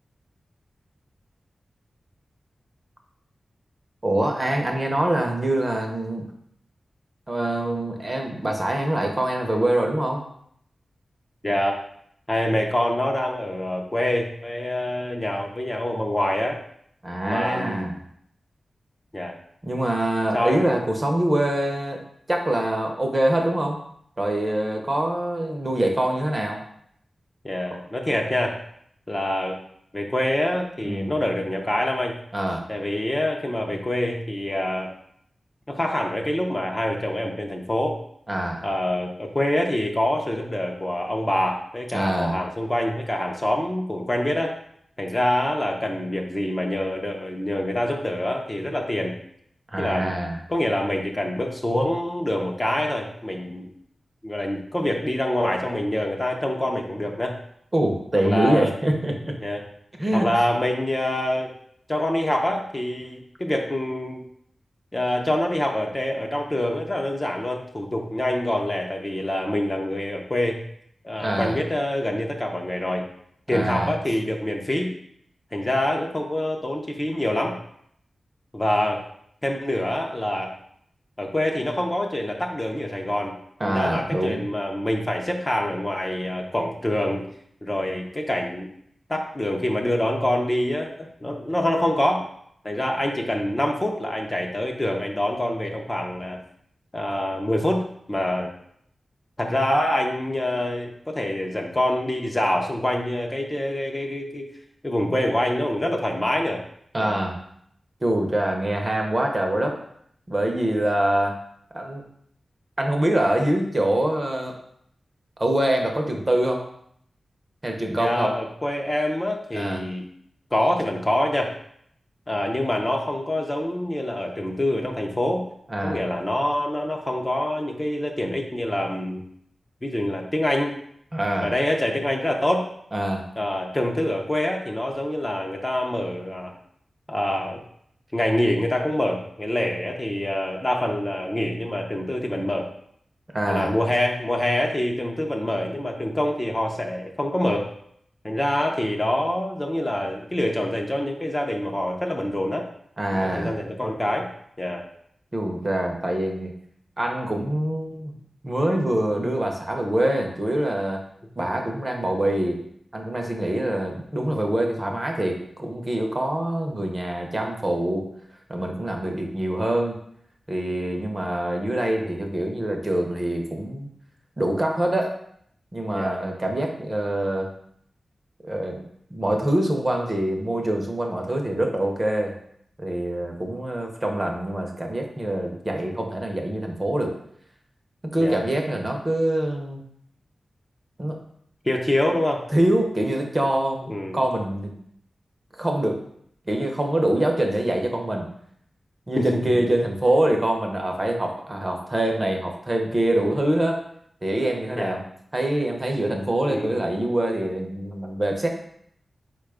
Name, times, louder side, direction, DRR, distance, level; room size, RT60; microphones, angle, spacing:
voice 1, 4.0-6.3 7.3-10.2 17.0-17.9 19.6-22.0 22.3-23.8 24.2-26.6 30.8-31.1 32.3-32.6 38.3-38.6 41.9-42.3 49.7-50.4 57.7-59.3 60.0-60.3 71.2-71.6 73.5-73.9 83.6-84.4 106.9-107.4 108.0-109.7 110.3-111.4 111.7-112.0 112.8-114.6 115.4-116.7 117.6-118.4 119.5-119.8 125.7-126.0 131.1-131.5 132.9-133.3 143.3-143.7 153.0-153.5 155.3-156.5 157.0-158.2 158.4-161.0 161.4-162.6 162.9-168.1 168.5-170.0 170.5-173.9 174.4-175.1 175.7-177.5 178.4-182.3 182.8-187.1 188.0-189.8 191.0-191.2 192.5-194.8 195.6-196.0 196.5-198.3 199.1-203.8 204.2-205.0 205.3-208.5, right 1 dB, 25° right, 2 dB, 0.6 m, -24 dB
voice 2, 11.4-11.8 12.3-16.6 17.3-17.9 19.1-19.3 20.3-20.6 27.4-28.6 29.1-29.6 29.9-32.2 32.7-34.9 35.7-38.0 38.6-44.5 45.0-49.1 49.8-50.1 50.5-53.7 54.2-57.4 58.2-58.7 59.4-59.6 60.1-61.5 61.9-64.2 64.9-70.6 71.0-73.0 73.5-74.9 75.5-77.6 78.5-79.0 79.4-80.5 81.2-83.3 83.6-87.3 87.6-88.7 89.1-92.3 92.6-96.4 96.9-98.5 99.4-104.5 104.8-106.6 107.0-107.2 117.9-120.1 120.5-121.6 122.3-125.5 125.8-129.2 129.8-130.7 131.4-132.7 133.4-136.5 137.1-137.6 138.1-142.7 143.5-147.7 148.2-152.7 153.1-154.3 154.6-154.9 161.5-161.6 175.9-176.2 188.2-188.4 191.6-192.4 193.9-194.2 199.2-199.5 204.8-205.0 206.5-206.8, left 1 dB, 20° left, 1 dB, 0.5 m, -25 dB
4.5 x 2.3 x 4.8 m, 0.68 s
wide cardioid pair, 120°, 0 cm